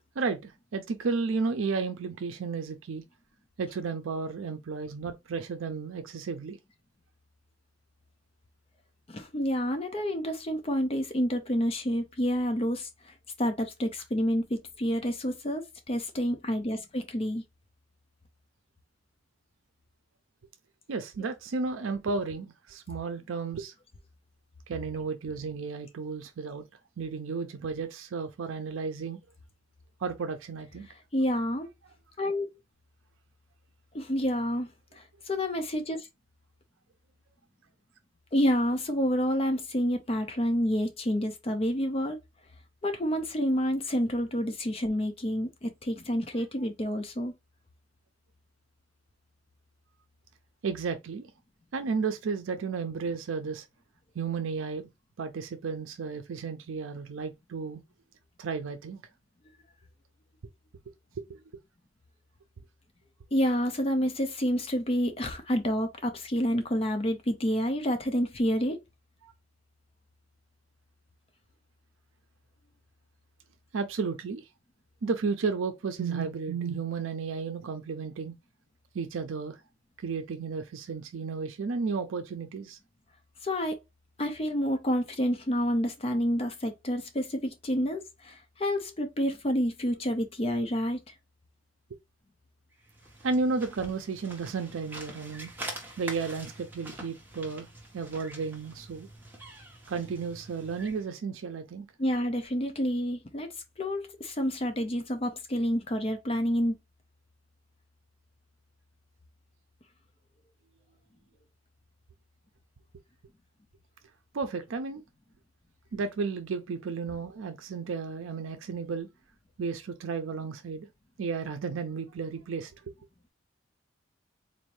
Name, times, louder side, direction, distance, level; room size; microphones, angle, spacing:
voice 1, 0.2-3.0 3.6-6.6 20.9-23.7 24.7-26.6 27.0-29.2 30.0-30.9 50.6-51.3 51.7-53.7 54.2-54.9 55.2-57.8 58.4-59.0 61.3-61.4 69.2-69.3 73.7-74.5 75.0-78.3 78.9-79.6 80.0-82.8 93.2-95.5 96.0-97.7 97.9-99.1 99.9-101.9 114.3-115.0 115.9-119.1 119.6-120.9 121.2-122.7, right 4 dB, 85° right, 0.5 m, -33 dB
voice 2, 9.1-17.4 31.1-31.7 32.2-32.5 33.9-34.7 35.0-36.1 38.3-42.2 42.8-47.3 63.3-68.8 83.4-83.8 84.2-91.1 102.0-103.5 103.8-106.8, equal, 30° left, 0.6 m, -29 dB
sound 1, 92.8-101.1, right 1 dB, 10° right, 1.1 m, -45 dB
4.0 x 2.6 x 3.1 m
head